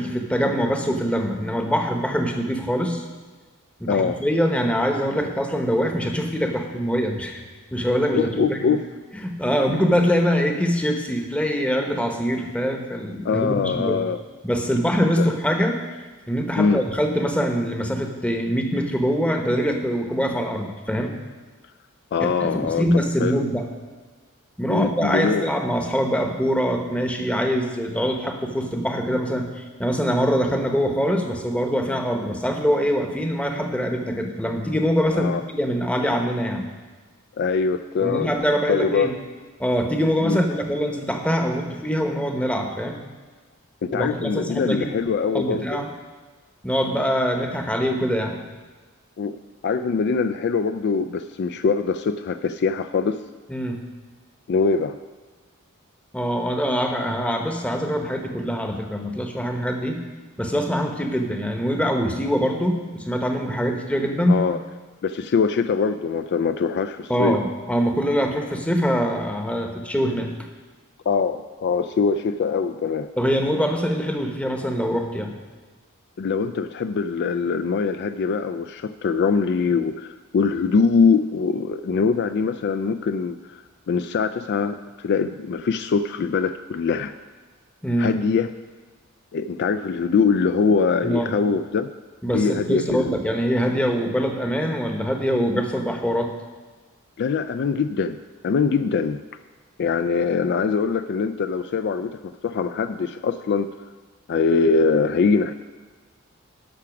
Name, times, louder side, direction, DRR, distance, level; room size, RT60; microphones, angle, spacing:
voice 1, 0.0-3.1 3.8-7.4 7.7-8.8 9.2-14.0 14.4-15.8 16.3-21.2 22.2-23.6 24.6-36.6 38.0-39.1 39.6-43.0 43.9-44.8 45.3-45.9 46.6-48.4 53.5-53.8 56.1-60.0 60.4-64.4 67.1-70.3 73.2-75.3 87.8-88.2 91.0-91.3 92.2-96.3, equal, 5° left, 3 dB, 0.9 m, -23 dB
voice 2, 3.9-4.2 8.1-8.8 13.2-14.2 15.2-15.3 16.6-16.8 22.1-22.8 23.2-23.4 24.7-25.5 35.1-35.4 37.4-39.1 40.2-40.4 43.8-45.8 49.2-49.3 49.6-53.2 54.5-55.0 64.3-64.6 65.0-67.4 71.1-73.1 76.2-87.1 88.0-88.5 89.3-91.9 92.3-93.1 97.2-98.2 98.4-99.2 99.8-103.7 104.3-105.5, left 5 dB, 50° left, 10 dB, 0.3 m, -23 dB
12.0 x 5.8 x 5.9 m, 1.3 s
head